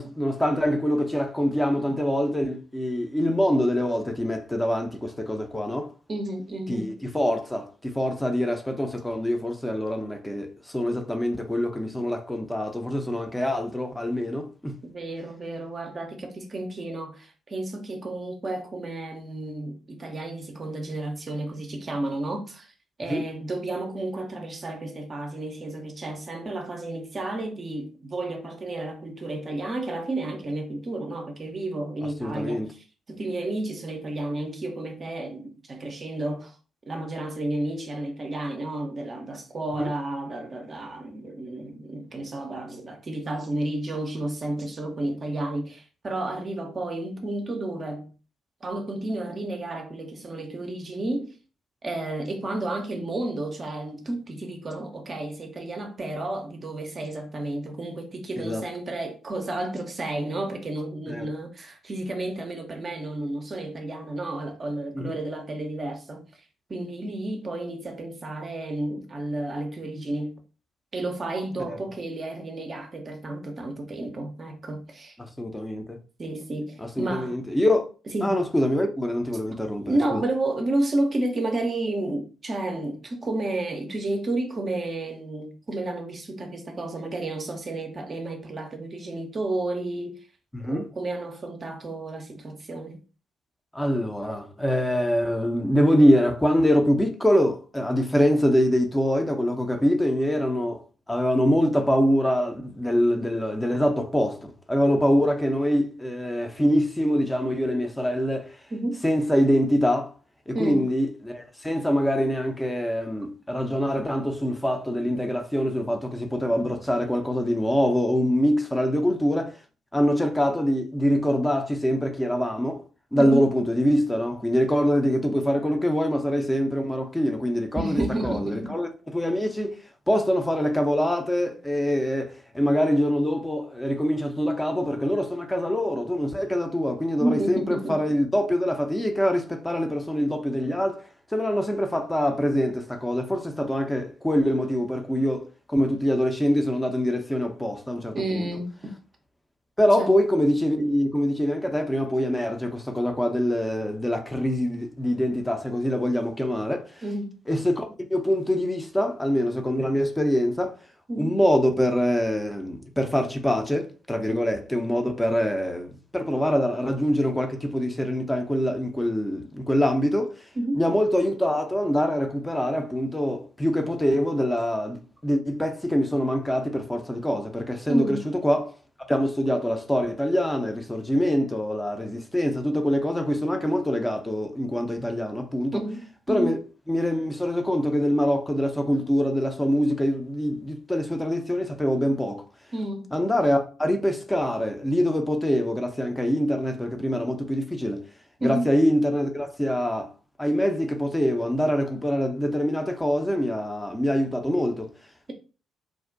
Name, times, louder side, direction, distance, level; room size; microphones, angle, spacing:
voice 1, 0.0-5.9 6.7-14.8 23.1-23.2 32.2-32.7 39.8-39.9 58.4-58.6 61.1-61.3 64.9-65.2 71.7-71.8 75.2-76.0 76.8-77.9 78.2-80.2 90.5-90.9 93.7-100.8 101.1-108.6 109.0-110.1 110.5-119.6 119.9-122.8 123.1-128.9 129.1-129.8 130.1-141.0 141.3-148.5 149.8-157.0 157.5-160.8 161.2-170.3 170.7-178.7 179.1-185.8 186.3-186.6 186.9-192.4 193.1-198.0 198.4-200.1 200.4-204.9, equal, 10° left, 0.5 m, -24 dB
voice 2, 6.1-6.9 14.8-22.7 23.0-36.6 36.9-48.1 48.6-51.4 51.8-66.4 66.7-70.4 70.9-75.2 76.2-77.4 78.1-78.4 79.8-90.2 90.7-93.0 108.7-109.0 110.5-110.8 123.2-123.4 127.8-128.8 137.2-138.0 148.1-148.9 150.0-150.2 157.0-157.3 161.1-161.4 164.3-164.4 170.6-170.9 177.9-178.2 185.7-186.6 192.7-193.1 198.4-198.7, right 2 dB, 40° right, 0.5 m, -31 dB
2.5 x 2.1 x 2.4 m
figure-of-eight pair, 40°, 0 cm